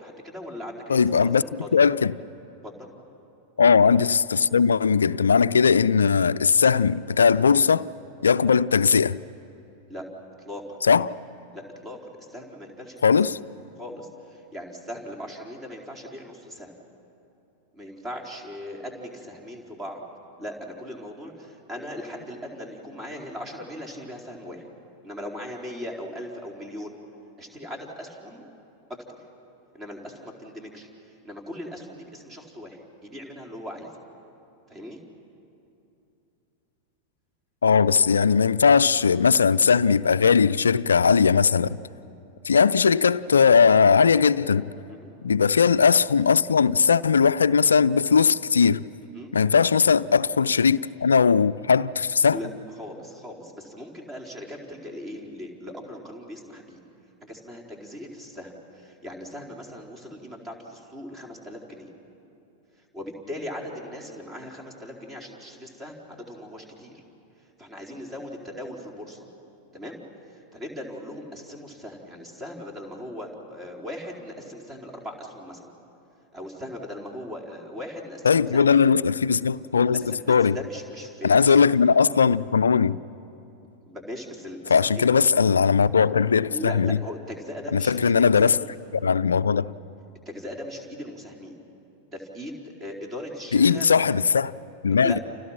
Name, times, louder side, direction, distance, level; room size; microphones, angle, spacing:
voice 1, 0.0-1.8 2.6-2.9 9.9-10.1 10.4-10.8 11.5-13.0 13.8-16.7 17.7-20.0 20.4-24.7 25.0-27.0 27.4-28.5 28.9-29.2 29.7-33.9 34.7-35.0 44.8-45.1 49.0-49.4 52.3-52.5 52.8-56.8 57.2-61.9 62.9-67.0 67.6-69.2 69.7-70.0 70.5-75.7 76.3-78.8 79.8-81.6 83.8-85.1 86.5-88.7 90.3-91.6 92.1-93.8 94.9-95.2, left 1 dB, 20° right, 4.4 m, -39 dB
voice 2, 0.9-2.1 3.6-7.9 8.2-9.2 10.8-11.1 13.0-13.4 37.6-41.7 42.4-44.7 45.2-48.8 49.3-52.4 78.2-80.6 81.2-83.0 84.7-87.0 87.7-88.6 89.0-89.7 93.5-94.6 94.8-95.2, left 6 dB, 70° left, 0.5 m, -19 dB
30.0 x 28.5 x 5.9 m
figure-of-eight pair, 90°, 0 cm